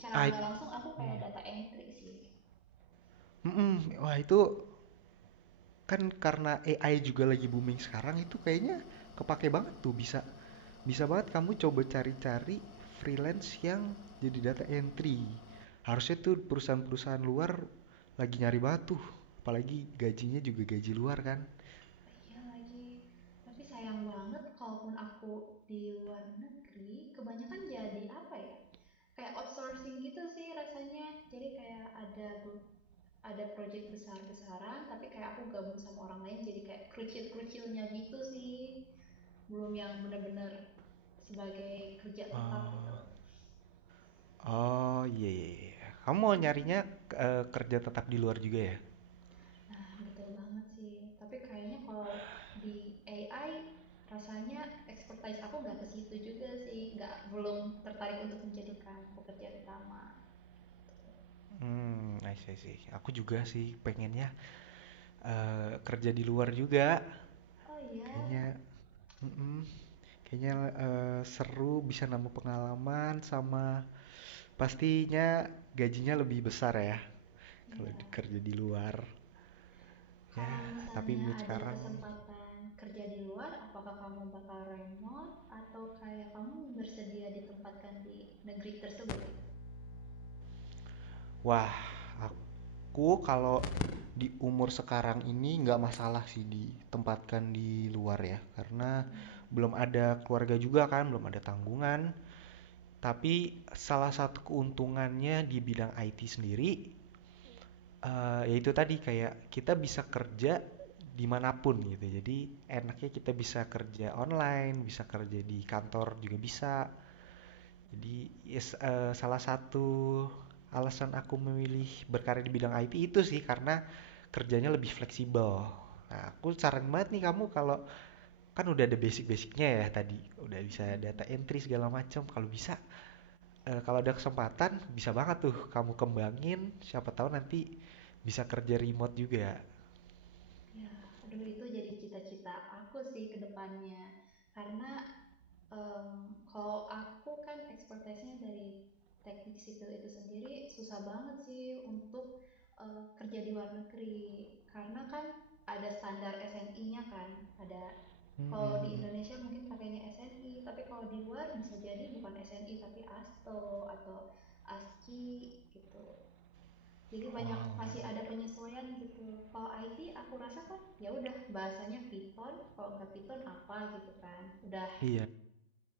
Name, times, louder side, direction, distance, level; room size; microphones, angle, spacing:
voice 1, 0.0-2.3 22.1-23.0 23.4-32.6 33.2-39.1 39.5-40.6 41.2-43.5 49.3-53.7 54.1-60.1 61.0-61.1 67.6-68.4 69.1-69.2 77.7-78.2 79.7-79.9 80.3-89.2 99.1-99.5 118.0-118.1 130.7-131.2 140.7-145.1 145.7-148.7 149.2-155.4 155.7-158.0 158.5-166.1 167.1-175.0, right 2 dB, 5° right, 2.1 m, -46 dB
voice 2, 3.4-4.5 5.9-8.8 9.3-10.2 10.9-12.6 12.9-13.9 14.2-15.4 15.8-17.7 18.2-19.1 19.5-21.5 42.3-43.0 44.4-48.8 52.1-52.4 61.5-62.8 63.0-65.0 65.2-67.2 68.1-68.5 69.2-69.7 70.3-77.1 77.8-79.1 80.4-82.0 91.4-92.4 92.9-93.7 94.2-98.4 98.7-102.6 103.0-106.9 107.4-107.6 108.0-116.9 117.3-117.6 117.9-120.4 120.7-128.1 128.6-133.2 133.7-137.7 138.0-139.6 158.4-159.0 167.4-167.7 175.0-175.3, right 12 dB, 40° right, 0.6 m, -34 dB
Mechanical fan, 7.3-15.7, left 5 dB, 75° left, 1.8 m, -54 dB
sound 1, 89.1-93.8 94.2-94.3 94.9-95.0 95.6-95.7 95.9-96.2 97.4-97.5, left 3 dB, 20° left, 1.4 m, -44 dB
19.5 x 18.0 x 3.6 m
hypercardioid pair, 130°, 44 cm